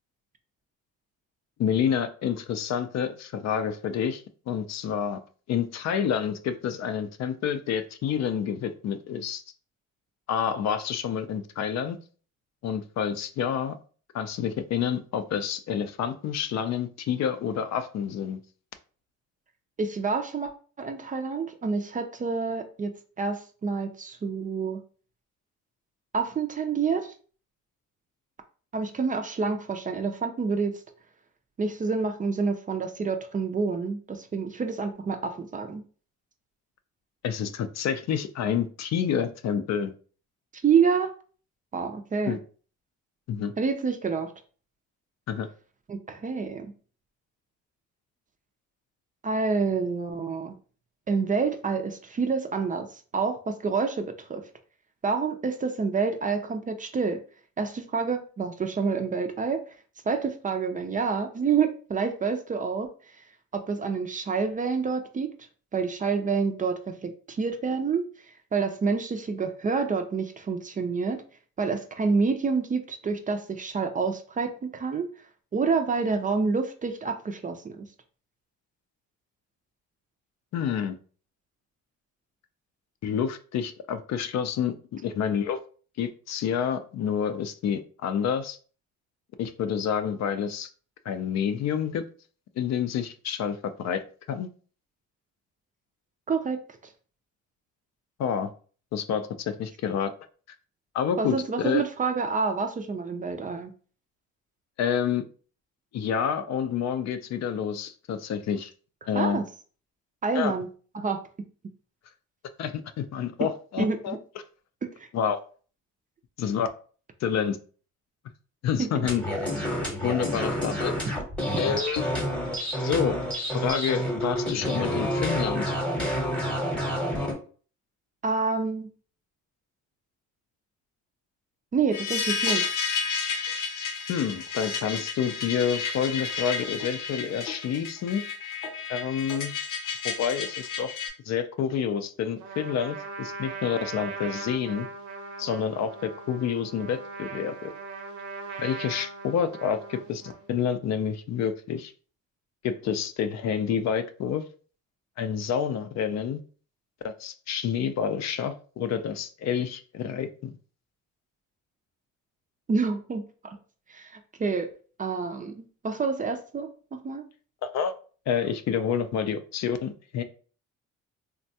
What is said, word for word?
Melina, interessante Frage für dich. Und zwar, in Thailand gibt es einen Tempel, der Tieren gewidmet ist. A, warst du schon mal in Thailand? Und falls ja, kannst du dich erinnern, ob es Elefanten, Schlangen, Tiger oder Affen sind? Ich war schon mal in Thailand und ich hätte jetzt erstmal zu Affen tendiert, aber ich kann mir auch Schlangen vorstellen. Elefanten würde jetzt nicht so Sinn machen im Sinne von, dass die dort drin wohnen. Deswegen, ich würde jetzt einfach mal Affen sagen. Es ist tatsächlich ein Tigertempel. Tiger? Oh, okay. Hm. Mhm. Hätte ich jetzt nicht gedacht. Aha. Okay. Also, im Weltall ist vieles anders, auch was Geräusche betrifft. Warum ist es im Weltall komplett still? Erste Frage, warst du schon mal im Weltall? Zweite Frage, wenn ja, vielleicht weißt du auch, ob es an den Schallwellen dort liegt, weil die Schallwellen dort reflektiert werden, weil das menschliche Gehör dort nicht funktioniert, weil es kein Medium gibt, durch das sich Schall ausbreiten kann, oder weil der Raum luftdicht abgeschlossen ist. Hm. Luftdicht abgeschlossen. Ich meine, Luft gibt's ja, nur ist die anders. Ich würde sagen, weil es kein Medium gibt, in dem sich Schall verbreiten kann. Korrekt. Ah, das war tatsächlich geraten. Aber Was ist, gut, was ist äh, mit Frage A? Warst du schon mal im Weltall? ähm, ja, und morgen geht's wieder los, tatsächlich. Ähm, Was? ja, Allmann. Aha. ein Einwand. Oh, oh, oh. Wow, das war exzellent. Das war ein wunderbarer Frage. So, Frage, warst du schon mal in Finnland? Ähm, nee, tatsächlich nicht. Hm, dann kannst du dir folgende Frage eventuell erschließen. Ähm, wobei es ist doch sehr kurios, denn Finnland ist nicht nur das Land der Seen, sondern auch der kuriosen Wettbewerbe. Welche Sportart gibt es in Finnland nämlich wirklich? Gibt es den Handyweitwurf, ein Saunarennen, das Schneeballschach oder das Elchreiten? Was? Okay, ähm, was war das erste nochmal? Aha. Äh, ich wiederhole nochmal die Option.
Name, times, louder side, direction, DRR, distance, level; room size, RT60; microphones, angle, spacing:
voice 1, 1.6-5.2 5.5-9.4 10.3-12.0 12.6-13.8 14.1-18.4 37.2-39.9 42.3-42.4 43.3-43.5 45.3-45.5 80.5-81.0 83.0-84.7 85.0-85.6 86.0-88.6 89.4-90.7 91.1-92.0 92.6-94.0 94.3-94.5 98.2-98.5 98.9-100.1 100.9-101.8 104.8-105.3 105.9-108.7 109.1-109.4 110.3-110.5 112.6-114.2 115.1-115.4 116.4-116.7 117.2-117.6 118.6-119.2 120.0-120.9 121.6-122.0 122.8-123.2 123.5-125.7 134.1-138.2 138.9-139.5 140.0-140.9 141.3-144.9 145.4-147.7 148.6-151.9 152.6-154.4 155.2-156.4 157.0-160.5 167.6-167.9 168.3-170.2, left 8 dB, 60° left, 9 dB, 0.4 m, -28 dB
voice 2, 19.8-20.5 20.8-24.8 26.1-27.1 28.7-30.7 31.6-35.8 40.6-41.1 41.7-42.4 43.6-44.3 45.9-46.7 49.2-50.6 51.1-52.9 53.1-54.4 55.0-57.2 57.6-59.6 60.1-62.9 63.5-65.3 65.7-68.1 68.5-71.2 71.6-75.1 75.5-77.9 96.3-96.6 101.2-103.7 109.1-109.4 110.2-110.7 110.9-111.2 113.8-114.2 114.8-115.1 118.8-119.1 128.2-128.9 131.7-132.6 162.7-163.6 163.9-164.7 165.0-167.2, right 5 dB, 25° right, 7 dB, 0.4 m, -28 dB
sound 1, 119.0-127.3, equal, 5° left, 0.8 m, -29 dB
sound 2, 131.9-141.1, left 5 dB, 90° left, 0.8 m, -31 dB
Trumpet, 142.4-150.5, right 4 dB, 70° right, 0.6 m, -39 dB
3.4 x 2.2 x 2.7 m, 0.40 s
cardioid pair, 90°, 30 cm